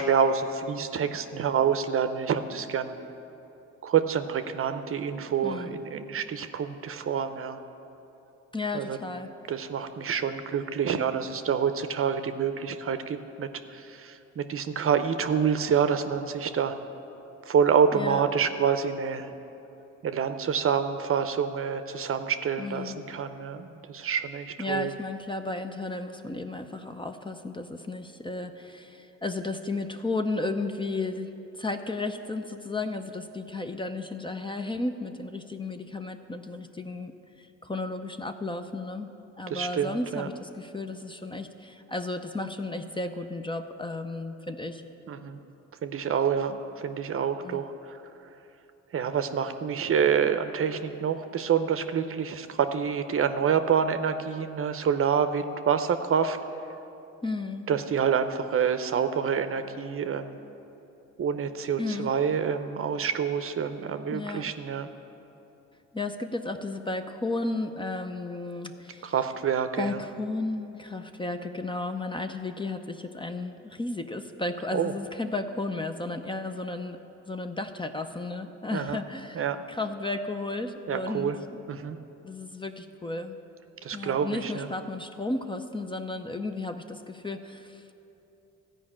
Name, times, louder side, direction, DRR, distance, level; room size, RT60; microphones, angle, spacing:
voice 1, 0.0-2.9 3.8-7.6 8.7-9.0 9.5-16.7 17.5-19.3 20.0-24.9 39.5-40.3 45.1-45.4 45.8-47.7 48.9-56.4 57.7-60.4 61.2-64.9 69.0-70.0 74.7-74.9 78.7-79.0 79.3-79.6 80.9-81.4 81.7-82.0 83.8-84.7, right 7 dB, 45° right, 9 dB, 0.7 m, -27 dB
voice 2, 5.4-5.8 8.5-9.3 17.9-18.2 22.6-23.0 24.6-31.3 31.6-39.1 39.4-44.8 47.4-47.6 57.2-57.7 61.8-62.1 64.1-64.5 65.9-69.1 69.8-77.0 77.3-81.3 82.2-83.4 83.9-87.8, left 2 dB, 15° left, 7 dB, 0.5 m, -33 dB
14.0 x 5.2 x 8.7 m, 3.0 s
cardioid pair, 90°, 30 cm